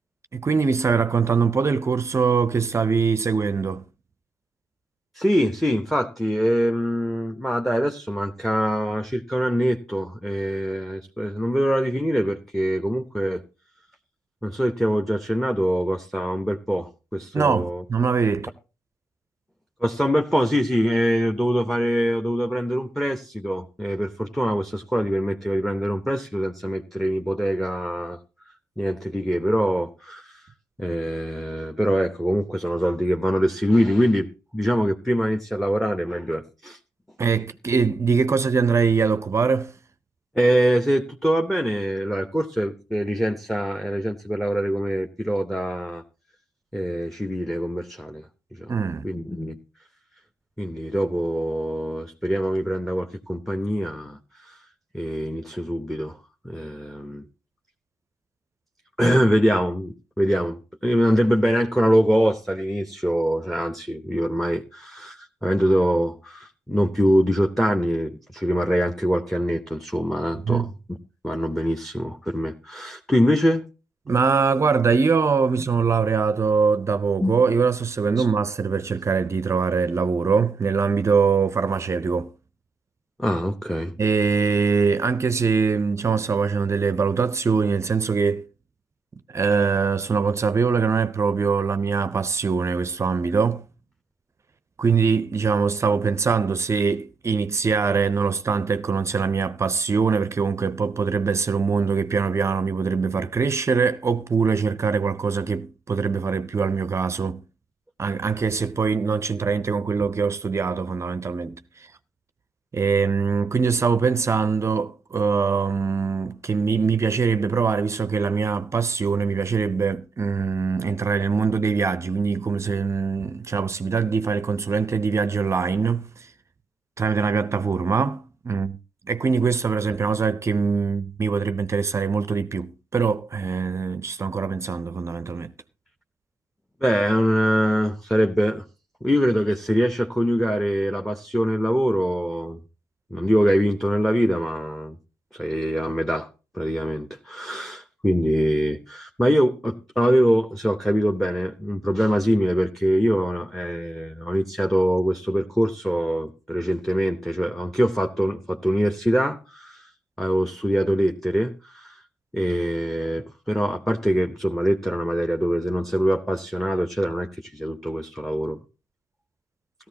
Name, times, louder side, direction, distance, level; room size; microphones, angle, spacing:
voice 1, 0.3-3.8 17.3-18.5 37.2-39.7 48.7-49.1 70.5-70.7 74.1-82.3 84.0-88.5 89.3-93.7 94.8-107.4 108.0-111.9 112.7-126.3 127.0-128.8 129.1-135.5, right 5 dB, 40° right, 0.5 m, -23 dB
voice 2, 5.1-13.4 14.4-17.8 19.8-28.2 28.8-30.4 30.8-36.8 40.4-46.0 46.7-48.2 48.6-48.7 49.0-49.6 50.6-54.6 54.9-56.2 56.4-57.2 59.0-70.7 71.2-73.6 77.2-77.3 78.2-78.3 83.2-83.9 136.8-138.6 139.0-142.6 143.1-145.0 145.3-146.3 146.5-159.9 160.2-162.0 162.3-168.6, equal, ahead, 0.9 m, -23 dB
15.0 x 13.5 x 2.8 m
supercardioid pair, 55°, 8 cm